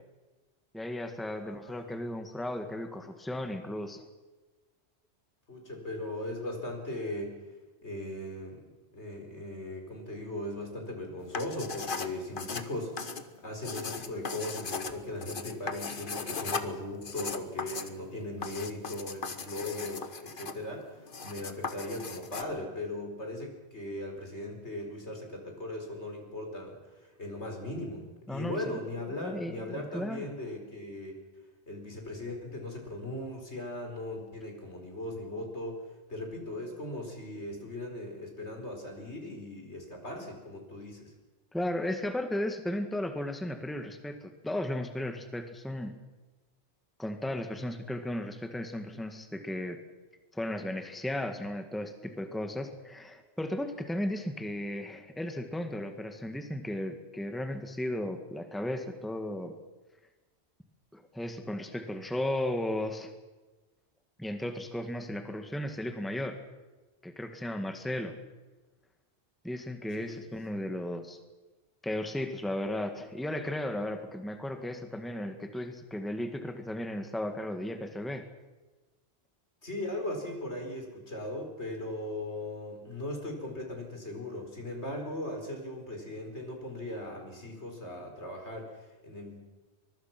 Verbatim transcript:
Y ahí hasta demostraron que ha habido un fraude, que ha habido corrupción incluso. Pucha, pero es bastante, eh, eh, eh, ¿cómo te digo? Es bastante vergonzoso porque científicos hacen ese tipo de cosas, porque la gente paga encima que son corruptos, que no tienen mérito, logros, etcétera. Me afectaría como padre, pero parece que al presidente Luis Arce Catacora eso no le importa en lo más mínimo. No, Y no, bueno, sí. ni No, hablar, ni y, hablar claro. también de que el vicepresidente no se pronuncia, no tiene como ni voz ni voto. Te repito, es como si estuvieran eh, esperando a salir y escaparse, como tú dices. Claro, es que aparte de eso, también toda la población ha perdido el respeto. Todos le hemos perdido el respeto. Son con todas las personas que creo que uno respeta y son personas este, que fueron las beneficiadas, ¿no? De todo este tipo de cosas. Pero te cuento que también dicen que él es el tonto de la operación. Dicen que, que realmente ha sido la cabeza de todo esto con respecto a los robos y entre otras cosas más. Y la corrupción es el hijo mayor, que creo que se llama Marcelo. Dicen que ese es Sí, uno de los peorcitos, la verdad. Y yo le creo, la verdad, porque me acuerdo que ese también, el que tú dijiste que de litio, creo que también él estaba a cargo de Y P F B. sí, algo así por ahí he escuchado, pero no estoy completamente seguro. Sin embargo, al ser yo un presidente, no pondría a mis hijos a trabajar en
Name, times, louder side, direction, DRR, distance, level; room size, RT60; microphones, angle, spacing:
voice 1, 0.7-4.0 28.3-28.6 29.1-30.3 41.5-45.9 47.0-49.8 50.3-59.5 60.9-63.1 64.2-66.4 67.0-68.2 69.4-71.2 71.8-78.3, left 1 dB, ahead, 6 dB, 1.8 m, -35 dB
voice 2, 1.3-2.0 5.5-7.4 7.8-8.6 8.9-31.2 31.7-35.8 36.1-41.1 70.0-70.2 79.6-89.4, left 1 dB, 80° left, 3 dB, 5.2 m, -38 dB
sound 1, 11.2-22.4, left 4 dB, 50° left, 1.4 m, -38 dB
24.5 x 22.5 x 6.0 m, 1.2 s
omnidirectional pair, 1.1 m